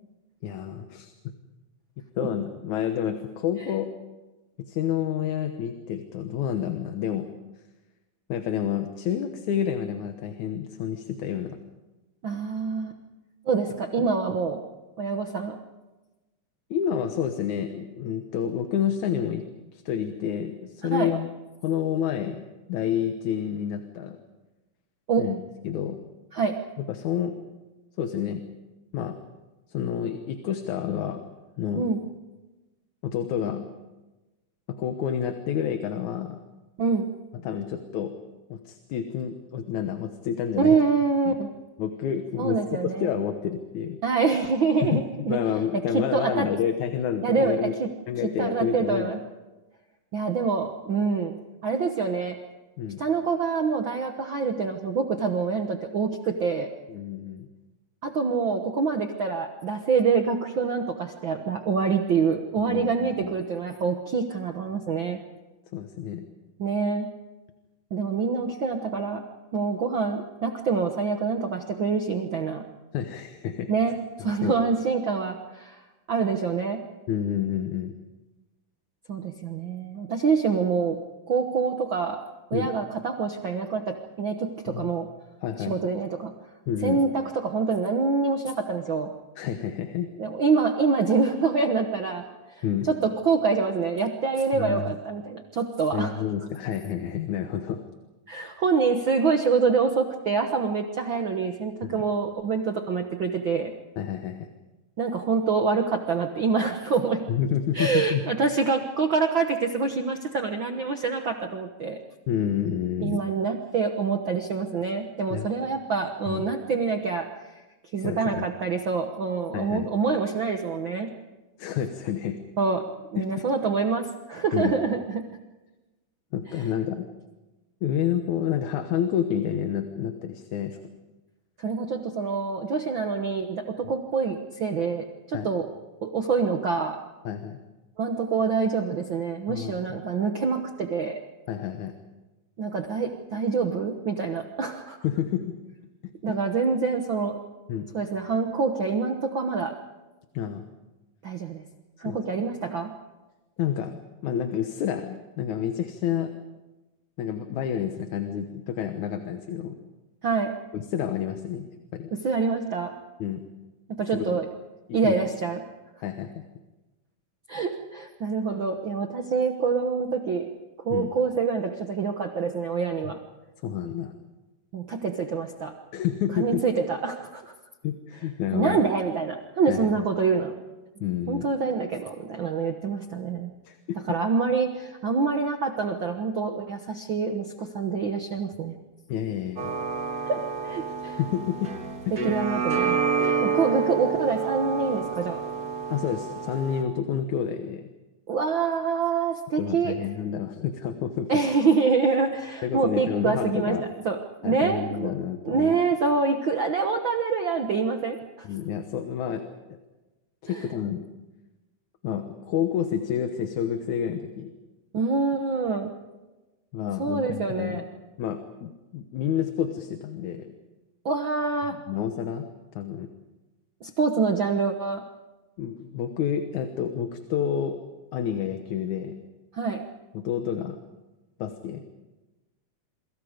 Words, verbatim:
いやー、どうなんだ。まあでもやっぱ高校、うちの親見てるとどうなんだろうな。でも、まあ、やっぱでも中学生ぐらいまでまだ大変そうにしてたような。ああ、どうですか今はもう親御さん。今はそうですね、うんと、僕の下にも一人いて、それはこの前、第一になったんですけど、はい。やっぱその、そうですね、まあ、その一個下がの弟が、まあ、高校になってぐらいからは、うんまあ、多分ちょっと落ち着いて、なんだ、落ち着いたんじゃないかな。僕、息子としては思ってるっていう。はい。まあまあ、きっと当たってる。大変なんだけど。いや、でも、きっと当たってると思います。いや、でも、うん、あれですよね。うん、下の子がもう大学入るっていうのはすごく多分親にとって大きくて、うん、あともうここまで来たら惰性で学費をなんとかしてやったら終わりっていう終わりが見えてくるっていうのはやっぱ大きいかなと思いますね。そうですね。ね。でもみんな大きくなったからもうご飯なくても最悪なんとかしてくれるしみたいなね、その安心感はあるでしょうね。うんうんうん、そうですよね。私自身ももう高校とか親が片方しかいなくなったいない時とかも仕事でいないとか、洗濯とか本当に何にもしなかったんですよ。でも今今自分が親になったらちょっと後悔しますね。やってあげればよかったみたいな、ちょっとは。なるほど。本人すごい仕事で遅くて朝もめっちゃ早いのに洗濯もお弁当とかもやってくれてて、なんか本当悪かったなって今思い私学校から帰ってきてすごい暇してたのに何にもしてなかったと思って今になって思ったりしますね。でもそれはやっぱ、うん、なってみなきゃ気づかなかったりそう、うん、思, 思いもしないですもんね。そうですよね。そうみんなそうだと思います。うん、なんか上の子なんか反抗期みたいに な, なったりしてないですか？それがちょっとその女子なのに男っぽいせいでちょっと遅いのか、はいはいはい、今んとこは大丈夫ですね。むしろなんか抜けまくってて、はいはいはい、なんか大大丈夫みたいなだから全然その、うん、そうですね、反抗期は今んとこはまだ大丈夫です。反抗期ありましたか？なんかまあなんかうっすらなんかめちゃくちゃなんかバイオレンスな感じとかでもなかったんですけど、はい。うっすらはありましたね、やっぱり。うっすらありました。うん。やっぱちょっとイライラしちゃう。はいはいはい。なるほど。いや、私、子供の時、高校生ぐらいの時、ちょっとひどかったですね、うん、親には。そうなんだ。盾ついてました。髪ついてた。なんでみたいな。なんでそんなこと言うの、うん、本当に大変だけどみたいなの言ってましたね。だからあんまり、あんまりなかったんだったら、本当優しい息子さんでいらっしゃいますね。いやいやいや。素敵だなと思います。お兄弟さんにんですか、じゃあ。あ、そうです。さんにん男の兄弟で。うわー、素敵。なんだろう。もうビッグが過ぎました。そう。ね。ね、そう、いくらでも食べるやんって言いません？いや、そう、まあ、結構多分、まあ、高校生、中学生、小学生ぐらいの時。うん。まあ、そうですよね。まあ、みんなスポーツしてたんで。わあ。なおさら多分。スポーツのジャンルは僕、あと僕と兄が野球で、はい。弟がバスケ。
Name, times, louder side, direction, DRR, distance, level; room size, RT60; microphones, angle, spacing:
voice 1, 0.4-1.1 2.2-3.9 4.7-7.3 8.3-11.6 14.0-14.1 16.7-19.4 19.7-21.3 21.6-24.2 25.2-25.4 25.6-26.0 26.9-27.4 28.0-28.4 28.9-29.2 29.7-31.2 31.6-31.9 33.0-33.7 34.7-36.4 37.4-38.1 38.5-40.8 41.3-41.4 41.8-44.0 44.8-47.8 48.1-49.1 52.8-53.0 56.9-57.5 62.7-63.3 65.7-66.3 72.9-73.7 74.2-74.5 77.1-77.9 82.5-82.7 84.7-84.9 85.4-85.7 86.7-87.0 89.4-90.1 92.6-92.9 94.5-94.9 95.9-97.8 101.9-102.0 104.0-104.5 107.3-108.2 112.3-113.2 115.3-115.5 116.3-116.4 118.0-118.5 119.5-119.9 121.6-122.4 123.2-123.3 124.5-124.7 126.3-127.1 127.8-130.8 135.3-135.5 137.2-137.6 139.5-139.7 141.5-141.9 145.0-145.5 146.0-146.4 147.7-147.9 150.3-150.6 152.1-152.2 153.6-154.0 154.2-156.3 157.2-159.8 160.7-161.7 161.9-162.1 163.2-163.4 164.1-164.4 165.0-165.2 166.0-166.4 170.9-171.1 173.6-174.1 175.9-176.7 177.8-178.8 179.7-179.9 181.0-181.5 183.7-184.2 189.1-189.7 191.2-191.7 192.1-192.4 195.9-197.9 199.6-201.3 202.6-203.9 204.4-205.8 208.4-209.4 209.7-209.8 210.4-211.1 212.0-214.5 216.7-217.9 218.2-220.5 221.9-222.5 222.8-223.1 225.6-227.8 228.1-229.2 230.1-230.8 231.4-231.8, left 9 dB, 65° left, 7 dB, 2.4 m, -29 dB
voice 2, 12.2-13.0 13.5-14.6 15.0-15.6 20.9-21.1 25.1-25.3 26.3-26.6 31.8-32.0 36.8-37.1 40.6-41.5 42.4-43.1 44.0-45.4 45.7-46.5 47.2-47.9 48.4-49.2 50.1-51.3 51.6-52.4 53.0-56.7 58.0-65.2 66.6-67.1 67.9-69.2 69.5-72.6 73.7-75.8 76.1-76.8 79.1-81.0 81.3-82.2 82.5-85.1 85.6-86.3 86.8-89.1 90.2-92.2 92.5-96.1 98.3-103.7 105.0-107.2 107.7-112.0 113.0-117.6 117.9-121.1 122.6-122.8 123.1-125.2 126.5-126.6 131.6-135.7 136.0-137.0 138.0-141.2 142.6-145.0 146.2-147.4 147.9-149.7 151.2-151.6 152.0-152.9 160.2-160.5 162.1-162.9 163.9-164.5 164.9-165.6 167.5-170.5 170.8-173.2 174.7-175.7 176.3-177.5 178.5-180.5 181.0-183.5 184.1-188.7 190.3-191.2 192.2-193.0 193.4-195.4 198.3-199.9 201.3-203.8 204.0-205.1 205.4-208.5 210.5-210.7 214.9-215.9 217.0-217.8 221.0-221.8 223.8-225.0 229.5-229.8, right 5 dB, 65° right, 5 dB, 1.2 m, -26 dB
sound 1, 189.6-196.8, right 6 dB, 35° right, 1.9 m, -28 dB
27.5 x 25.0 x 5.1 m, 1.1 s
omnidirectional pair, 3.9 m